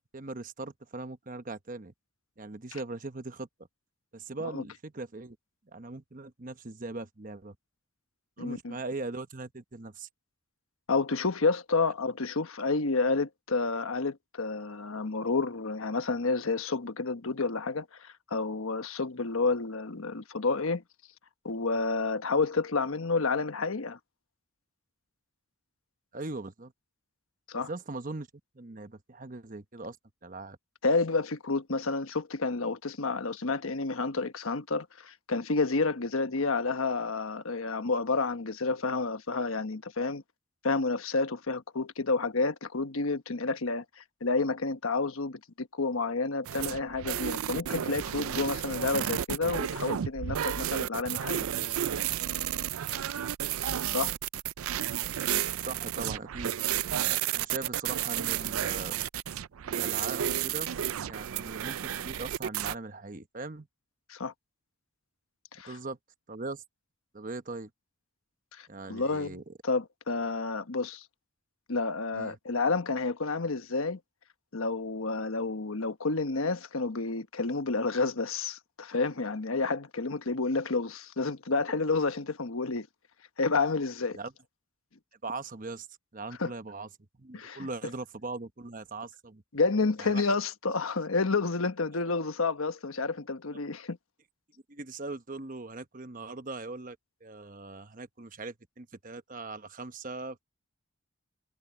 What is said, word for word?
تعمل ريستارت، فانا ممكن ارجع تاني. يعني دي شايف، انا شايفها دي خطه. بس بقى اه الفكره في ايه؟ يعني انا ممكن اقتل نفسي ازاي بقى في اللعبه؟ لو مش معايا اي ادوات ان انا تقتل نفسي. او تشوف يا اسطى، او تشوف اي آلة آه، آلة آه، مرور، يعني مثلا إيه زي الثقب كده الدودي ولا حاجة، او الثقب اللي هو ال- ال- الفضائي، وتحاول تطلع منه لعالم الحقيقة. ايوه بالظبط. بس صح. يا اسطى ما اظنش أصلاً ان يبقى في حاجه زي كده اصلا في الالعاب. تهيألي بيبقى في كروت مثلا. شفت كان لو تسمع، لو سمعت انمي هانتر اكس هانتر، كان في جزيرة، الجزيرة دي عليها يعني عبارة عن جزيرة فيها فيها يعني انت فاهم، فيها منافسات وفيها كروت كده وحاجات. الكروت دي بتنقلك ل- لأي مكان انت عاوزه، بتديك قوة معينة، بتعمل أي حاجة بيها. فممكن تلاقي كروت جوه مثلا لعبة زي كده، وتحاول تنقل نفسك مثلا للعالم الحقيقي. صح؟ صح طبعا اكيد. انا شايف الصراحه ان ال- الالعاب وكده يعني ممكن تفيد اصلا عن العالم الحقيقي، فاهم؟ صح. بالظبط. طب يا اسطى، طب ايه طيب والله. يعني. طب آه، بص، لا آه، مم. العالم كان هيكون عامل ازاي لو لو لو كل الناس كانوا بيتكلموا بالالغاز بس؟ انت فاهم يعني، اي حد تكلمه تلاقيه بيقول لك لغز، لازم تبقى تحل اللغز عشان تفهم بيقول ايه. هيبقى عامل ازاي؟ العالم هيبقى عصبي يا اسطى، العالم كله هيبقى عصبي، كله هيضرب في بعضه وكله هيتعصب. جنن تاني يا اسطى. ايه اللغز اللي انت بتقول؟ لغز صعب يا اسطى، مش عارف انت بتقول ايه. تيجي تسأله تقول له هناكل ايه النهارده، هيقول لك آه، هناكل مش عارف اتنين في تلاتة على خمسة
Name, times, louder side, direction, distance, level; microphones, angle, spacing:
voice 1, 0.1-1.9 2.4-3.5 4.1-5.4 5.7-7.6 8.4-10.1 26.1-26.7 27.7-28.3 28.5-30.0 30.2-30.6 55.6-56.5 57.3-59.0 59.6-60.7 61.1-63.7 65.7-66.0 66.3-66.6 67.1-67.7 68.7-69.5 72.1-72.4 84.1-84.3 85.2-85.9 86.1-86.9 87.2-89.4 90.0-90.2 94.7-97.0 97.2-100.4, right 3 dB, 40° right, 1.0 m, -40 dB
voice 2, 8.4-8.8 10.9-20.8 21.4-24.0 27.5-27.7 30.8-40.2 40.6-51.5 53.9-54.1 64.1-64.3 65.5-65.7 68.5-71.1 71.7-74.0 74.5-82.9 83.4-84.2 86.4-86.5 87.3-87.7 89.5-94.0, left 3 dB, 80° left, 1.2 m, -30 dB
sound 1, 46.5-62.7, right 10 dB, 90° right, 0.4 m, -32 dB
head